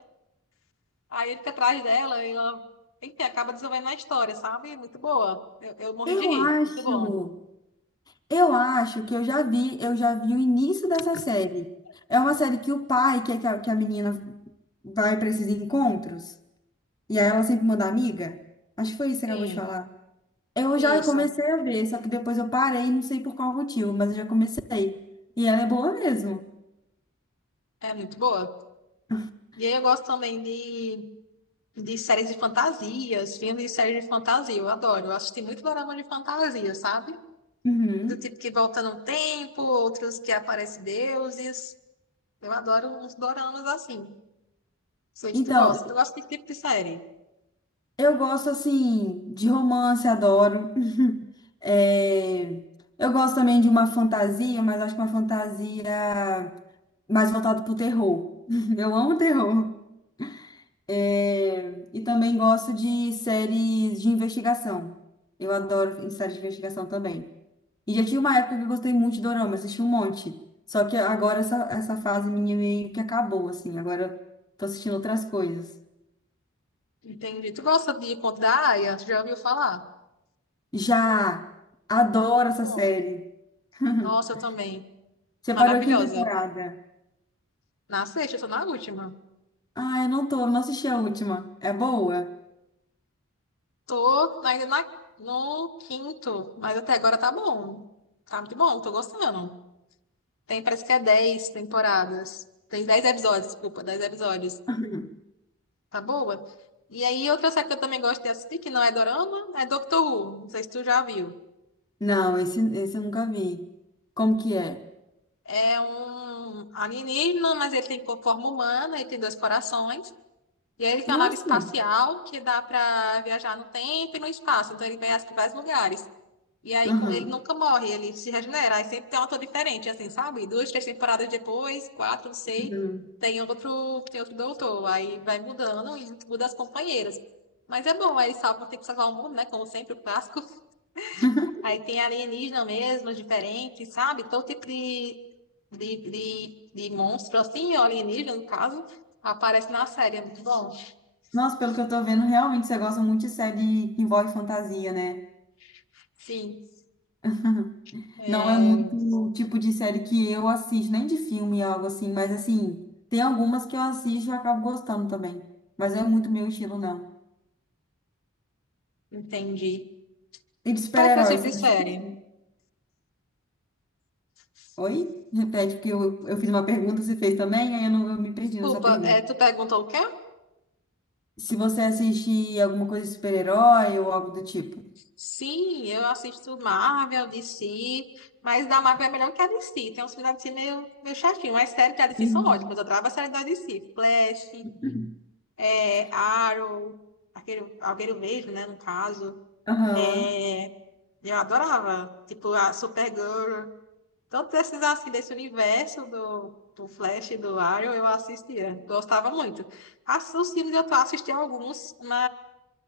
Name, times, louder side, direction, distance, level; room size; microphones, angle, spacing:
voice 1, 1.1-2.6 3.0-6.5 6.8-7.2 19.3-19.6 20.8-21.3 27.8-28.5 29.6-31.1 31.8-37.2 38.0-41.7 42.4-44.1 45.2-47.0 77.0-79.8 82.6-83.0 84.0-84.8 85.5-86.3 87.9-89.1 93.9-94.8 95.2-97.8 98.3-99.5 100.5-102.4 102.7-104.5 105.9-106.4 106.9-111.3 115.5-120.1 120.8-126.0 126.6-132.7 133.2-137.2 137.7-140.4 141.0-141.2 141.6-145.1 145.7-148.8 149.2-150.9 156.2-156.6 158.2-159.0 169.1-169.9 171.0-172.0 178.6-180.1 185.2-194.6 195.6-196.9 197.4-199.4 199.9-200.7 201.2-203.7 204.3-206.5 206.8-212.3, left 4 dB, 70° left, 1.3 m, -26 dB
voice 2, 6.1-7.3 8.3-11.7 12.1-14.3 14.8-16.3 17.1-18.4 18.8-19.9 20.6-25.0 25.4-26.5 29.1-29.3 37.6-38.2 45.3-45.8 48.0-51.3 51.6-52.6 53.0-56.5 57.1-59.7 60.2-60.5 60.9-64.9 65.4-67.3 67.9-70.4 70.7-74.2 74.6-75.7 80.7-81.4 81.9-83.2 83.8-84.1 85.4-86.8 89.8-92.3 104.7-105.1 112.0-113.7 114.2-114.8 121.1-121.7 126.8-127.3 132.6-133.0 141.2-141.7 151.3-155.2 157.2-162.8 163.1-165.4 165.8-167.1 170.6-171.7 172.0-172.1 174.8-179.1 181.4-184.7 192.2-192.6 194.8-195.1 199.7-200.3, left 1 dB, 20° left, 0.9 m, -24 dB
24.5 x 23.5 x 8.8 m
head